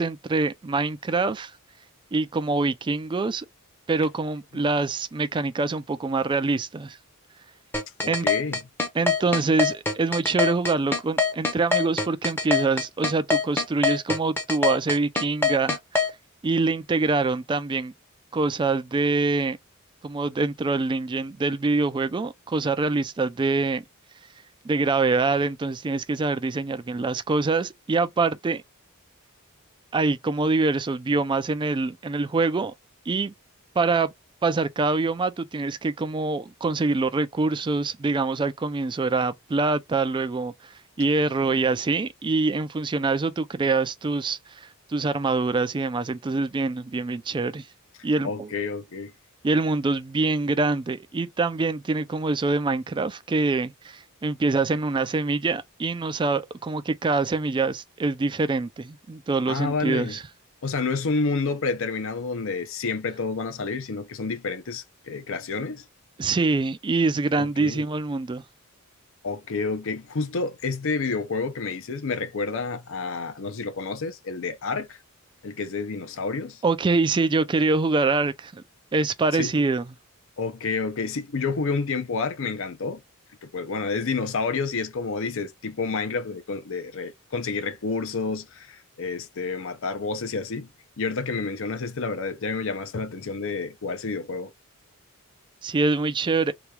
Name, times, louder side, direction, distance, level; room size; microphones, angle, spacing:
voice 1, 0.0-1.5 2.1-3.5 3.9-7.0 8.1-8.3 8.9-16.0 16.4-17.9 18.3-19.6 20.0-23.8 24.6-28.6 29.9-32.7 33.1-33.3 33.8-34.1 34.4-47.7 48.0-48.5 49.4-60.2 66.2-68.4 76.6-78.6 78.9-79.8 95.6-96.5, right 3 dB, 20° right, 0.3 m, -25 dB
sound 1, 7.7-16.1, left 4 dB, 10° left, 0.7 m, -23 dB
voice 2, 8.0-8.6 41.4-41.6 48.2-49.1 59.5-60.2 60.6-65.8 67.4-67.8 69.2-75.0 75.4-76.6 79.3-79.5 80.4-83.0 83.4-90.7 91.0-94.5, left 4 dB, 60° left, 0.6 m, -29 dB
2.9 x 2.3 x 3.1 m
head